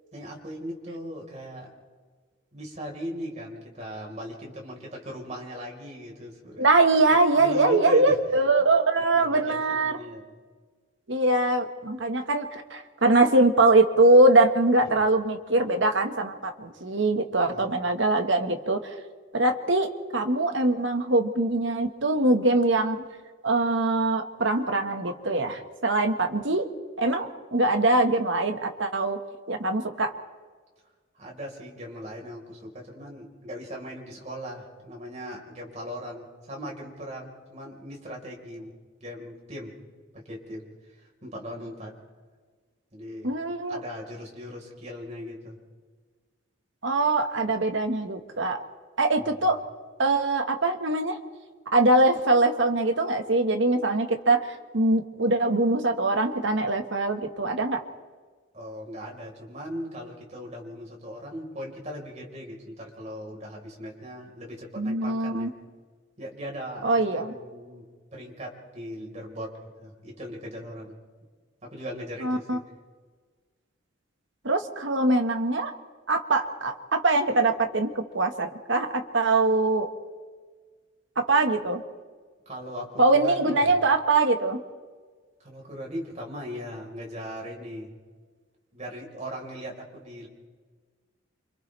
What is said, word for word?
Yang aku inget tuh kayak bisa di ini kan, kita balikin teman kita ke rumahnya lagi gitu sebenarnya. Nah iya iya iya iya iya, betul, bener. Aplikasinya. Iya, makanya kan karena simpel itu dan nggak terlalu mikir, beda kan sama P U B G gitu atau main laga-lagaan gitu. Berarti kamu emang hobinya itu nge-game yang uh, perang-perangan gitu ya? Selain P U B G, emang nggak ada game lain atau yang kamu suka? Ada sih game lain yang aku suka, cuman nggak bisa main di sekolah. Namanya game Valorant, sama game perang, cuman ini strategi, game tim, pakai tim empat lawan empat. Jadi Hmm. ada jurus-jurus skillnya gitu. Oh, ada bedanya juga. Eh, itu tuh eh, apa namanya? Ada level-levelnya gitu nggak sih? Jadi misalnya kita mm, udah bunuh satu orang, kita naik level gitu. Ada nggak? Oh, nggak ada, cuman kalau kita udah bunuh satu orang, poin kita lebih gede gitu. Ntar kalau udah habis matchnya, lebih cepat naik pangkatnya. Hmm. Ya, dia ada Oh iya. sistem peringkat di leaderboard gitu. Itu yang dikejar orang. Aku juga ngejar itu sih. Hmm. Terus kalau menangnya apa apa yang kita dapatin, kepuasan kah atau apa gitu? Kalau aku Poin ini pribadi, gunanya untuk apa gitu? kalau aku pribadi pertama ya ngejar ini, biar orang ngeliat aku di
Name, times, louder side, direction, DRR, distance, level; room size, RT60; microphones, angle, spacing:
voice 1, 0.1-1.7 2.5-6.7 7.1-8.2 9.1-10.2 17.4-17.7 31.1-38.7 39.0-39.7 40.2-41.9 42.9-43.3 43.7-45.6 49.1-49.4 58.5-65.5 66.2-66.9 67.1-67.8 68.1-70.9 71.6-72.6 82.4-83.8 85.4-87.9 88.7-90.3, equal, 35° right, -1 dB, 4.7 m, -39 dB
voice 2, 6.6-10.0 11.1-18.9 19.3-23.0 23.4-26.7 27.0-29.2 29.5-30.1 43.2-43.8 46.8-48.6 49.0-49.6 50.0-51.2 51.7-57.8 64.8-65.5 66.8-67.3 72.2-72.6 74.4-75.7 76.1-79.9 81.2-81.8 83.0-84.6, right 2 dB, 65° right, 6 dB, 1.7 m, -23 dB
28.5 x 26.5 x 3.5 m, 1.5 s
head